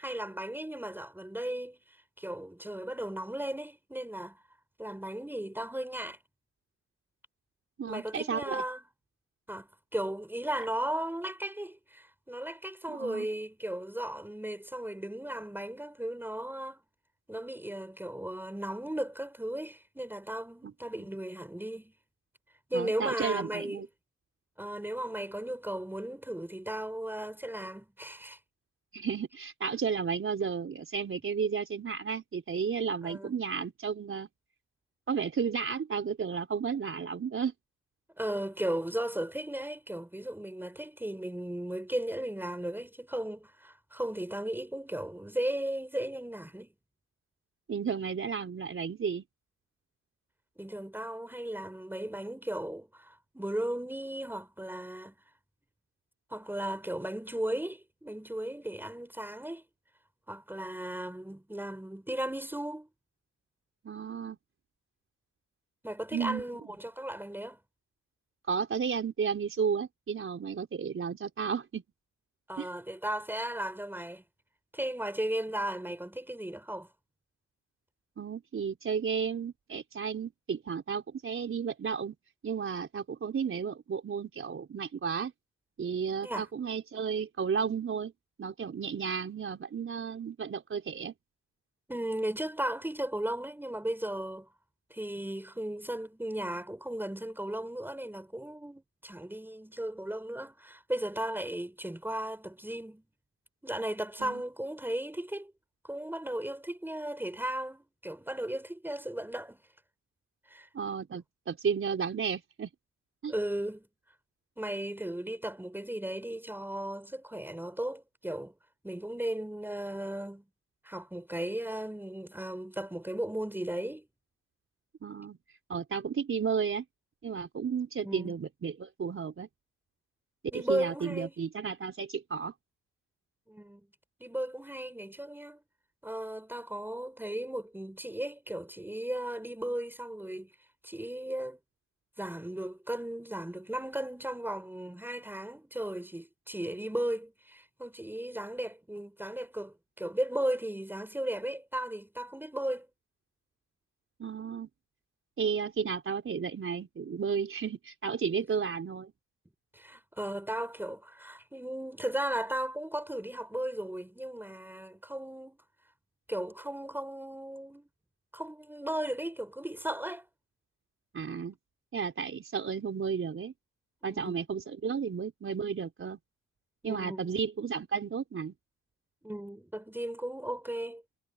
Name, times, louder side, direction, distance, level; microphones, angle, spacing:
voice 1, 0.0-4.4 4.8-6.2 7.9-8.8 9.5-16.8 17.3-21.9 22.7-23.9 24.6-28.4 33.0-33.4 38.2-46.7 50.6-55.2 56.3-59.6 60.3-62.9 65.8-67.6 72.5-74.2 74.7-76.9 86.2-86.5 91.9-94.5 94.9-103.0 103.6-105.5 105.8-109.6 110.5-110.7 113.3-113.9 114.6-118.5 118.8-120.4 120.8-124.1 128.0-128.4 130.5-131.3 133.5-133.9 134.2-135.6 136.0-140.5 140.8-141.6 142.2-152.9 159.7-165.6 166.3-167.9 168.3-170.3 174.0-174.4 176.8-177.2 179.2-181.0, right 1 dB, 5° right, 5.9 m, -36 dB
voice 2, 7.8-8.6 12.9-13.3 20.6-20.7 22.7-23.9 28.9-34.3 35.1-37.5 47.7-49.2 63.8-64.4 66.1-66.8 68.5-71.8 72.6-72.7 78.2-82.1 82.4-85.3 85.8-88.1 88.4-91.1 104.2-104.4 110.7-112.7 113.2-113.3 125.0-125.4 125.7-126.8 127.2-129.5 130.5-132.5 154.2-154.7 155.4-159.1 171.1-171.6 171.9-173.5 174.0-176.2 176.8-178.6, right 6 dB, 45° right, 4.6 m, -33 dB
cardioid pair, 90°, 30 cm